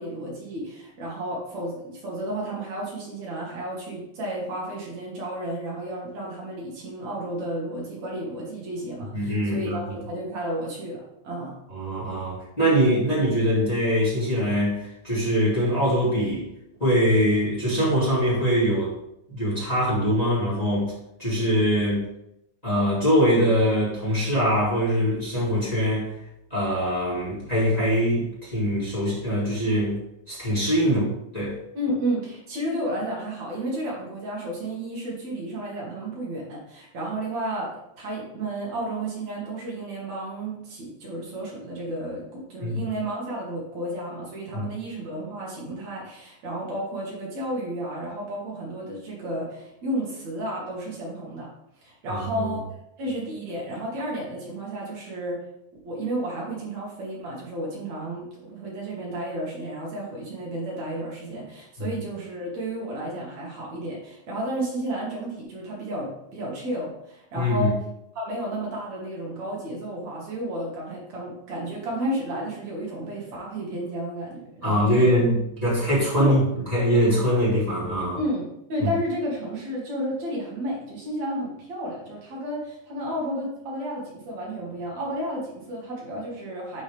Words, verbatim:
逻辑，然后否否则的话，他们还要去新西兰，还要去再花费时间招人，然后要让他们理清澳洲的逻辑、管理逻辑这些嘛，所以当时他就派了我去了，嗯。啊啊，那你那你觉得你在新西兰就是跟澳洲比，会就生活上面会有有差很多吗？然后就是呃周围的同事啊，或者是生活圈，呃还还挺熟悉，呃就是挺适应的嘛。对。嗯嗯，其实对我来讲还好，因为这两个国家，首先一是距离上来讲他们不远，然后另外他们澳洲和新西兰都是英联邦起，就是所属的这个就是英联邦下的国国家嘛，所以他们的意识文化形态，然后包括这个教育啊，然后包括很多的这个用词啊都是相同的，然后嗯这是第一点，然后第二点的情况下就是。我因为我还会经常飞嘛，就是我经常会在这边待一段时间，然后再回去那边再待一段时间，所以就是对于我来讲还好一点。然后但是新西兰整体就是它比较比较 chill，然后嗯它没有那么大的那种高节奏化，所以我刚开刚感觉刚开始来的时候有一种被发配边疆的感觉，然啊，就有后点比较太村，太有点村那地方啊。嗯，对，但嗯是这个城市就是这里很美，就新西兰很漂亮，就是它跟它跟澳洲的澳大利亚的景色完全不一样。澳大利亚的景色它主要就是海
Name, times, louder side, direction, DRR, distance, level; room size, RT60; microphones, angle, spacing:
voice 1, 0.0-11.6 30.8-31.0 31.7-51.5 51.8-52.6 53.0-55.4 55.8-67.8 68.1-75.2 76.2-76.4 78.2-86.8, right 1 dB, 65° right, -4 dB, 3.3 m, -32 dB
voice 2, 9.1-9.8 11.7-16.5 16.8-18.9 19.3-20.9 21.2-22.0 22.6-26.1 26.5-30.0 30.3-31.0 31.3-31.5 42.6-42.8 44.5-44.7 52.1-52.5 61.8-61.9 67.3-67.7 74.6-76.4 76.7-78.2, equal, 15° left, -7 dB, 2.6 m, -23 dB
10.0 x 5.4 x 3.6 m, 0.80 s
omnidirectional pair, 3.4 m